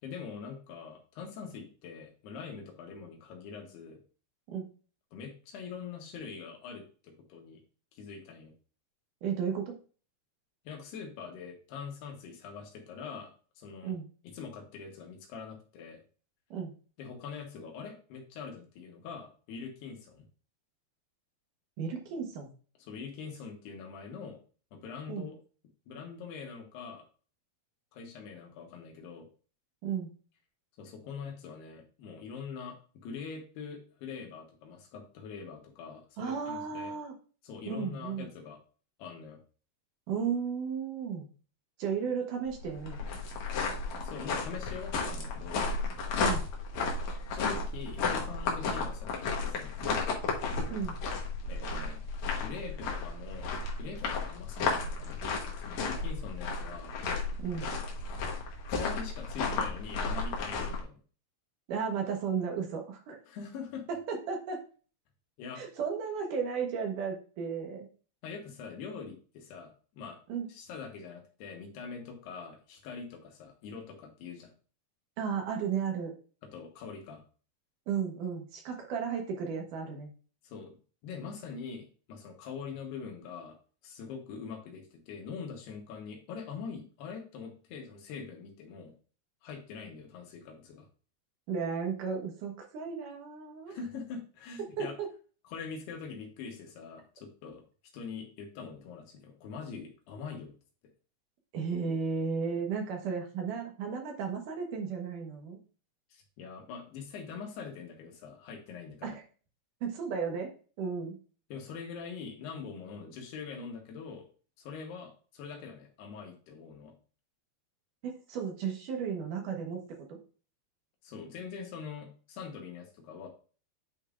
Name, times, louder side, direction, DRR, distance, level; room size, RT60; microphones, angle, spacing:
voice 1, 0.0-4.0 5.1-7.6 7.9-8.5 10.6-13.9 14.2-16.0 17.0-20.2 22.8-24.4 24.7-25.4 25.9-27.0 27.9-29.3 30.8-32.8 33.0-36.9 37.4-38.6 39.0-39.4 44.0-45.7 47.3-50.2 51.5-55.2 55.6-56.9 58.7-61.0 63.3-63.8 65.4-65.6 68.2-70.2 70.5-74.5 76.5-77.2 80.4-80.8 81.0-83.6 83.8-88.9 89.4-90.9 93.7-94.9 95.4-97.6 97.9-100.5 106.1-109.1 111.5-114.2 114.6-116.9 121.0-123.3, left 5 dB, 80° left, 2 dB, 3.3 m, -43 dB
voice 2, 9.2-9.8 13.8-14.1 16.5-16.7 21.8-22.5 25.1-25.3 29.8-30.1 36.2-37.1 37.7-38.3 40.1-41.3 41.8-43.1 46.2-46.4 50.7-51.0 57.4-57.7 61.7-63.2 63.9-64.6 65.6-67.9 70.3-70.5 75.2-76.1 77.9-80.1 91.5-93.8 94.6-95.1 101.5-105.6 109.0-109.2 109.8-110.5 110.8-111.2 118.0-119.8 120.1-120.2, right 6 dB, 65° right, 2 dB, 2.5 m, -34 dB
sound 1, 42.5-60.8, left 4 dB, 60° left, 2.0 m, -33 dB
9.1 x 5.4 x 2.5 m, 0.38 s
omnidirectional pair, 4.6 m